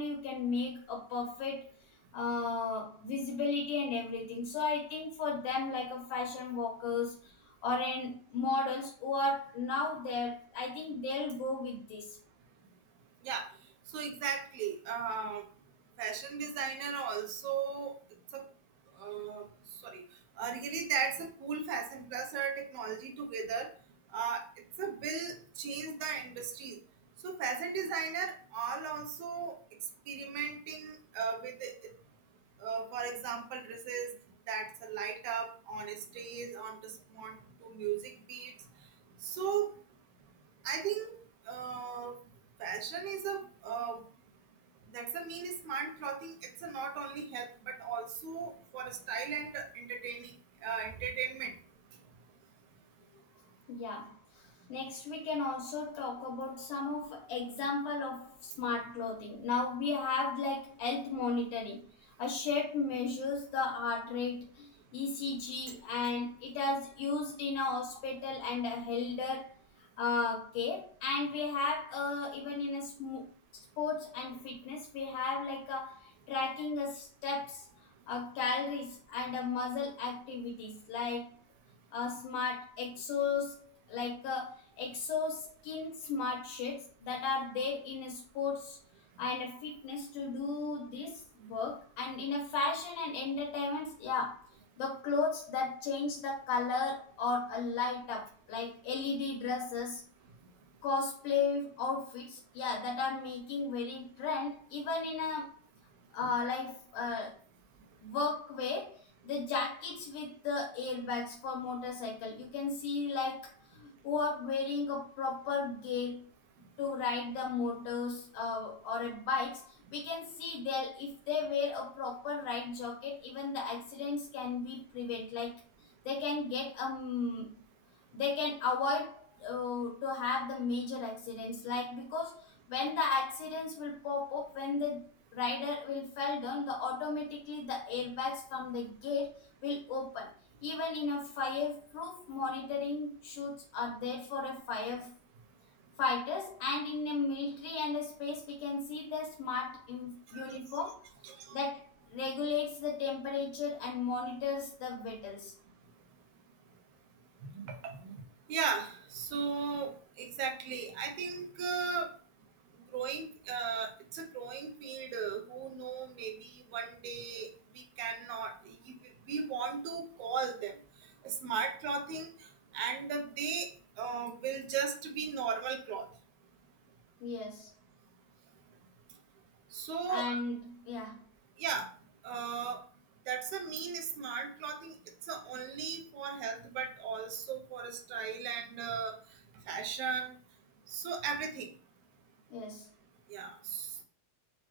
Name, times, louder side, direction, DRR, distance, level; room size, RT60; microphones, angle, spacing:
voice 1, 0.0-1.6 2.1-7.3 7.6-12.2 53.7-54.2 54.7-61.9 62.2-69.6 70.0-73.2 73.5-77.7 78.1-81.3 81.9-88.8 89.2-94.4 94.8-100.0 100.8-105.5 106.1-107.3 108.0-109.0 109.2-116.3 116.8-125.5 126.1-127.5 128.1-135.0 135.3-140.3 140.6-145.1 146.0-151.0 151.5-155.5 177.2-177.7 180.1-180.5 180.9-181.2 192.5-192.9, left 4 dB, 80° left, -1 dB, 2.3 m, -35 dB
voice 2, 13.9-15.5 16.0-18.0 18.3-18.4 19.0-19.5 19.8-20.0 20.4-23.7 24.1-24.4 24.8-26.8 27.2-29.6 30.1-31.8 32.6-34.1 34.5-38.5 39.2-39.7 40.6-41.2 41.5-42.2 42.6-44.0 44.9-50.3 50.6-51.5 106.2-106.3 150.3-150.8 151.2-151.6 157.4-158.2 158.5-162.1 162.9-167.5 168.0-168.9 169.3-170.7 171.2-172.5 172.7-173.7 174.0-176.1 179.7-180.4 181.6-181.9 182.2-182.8 183.3-184.9 185.3-189.2 189.7-190.4 190.9-191.7 193.3-193.9, right 6 dB, 75° right, 4 dB, 1.4 m, -37 dB
6.1 x 2.1 x 3.0 m, 0.40 s
omnidirectional pair, 3.5 m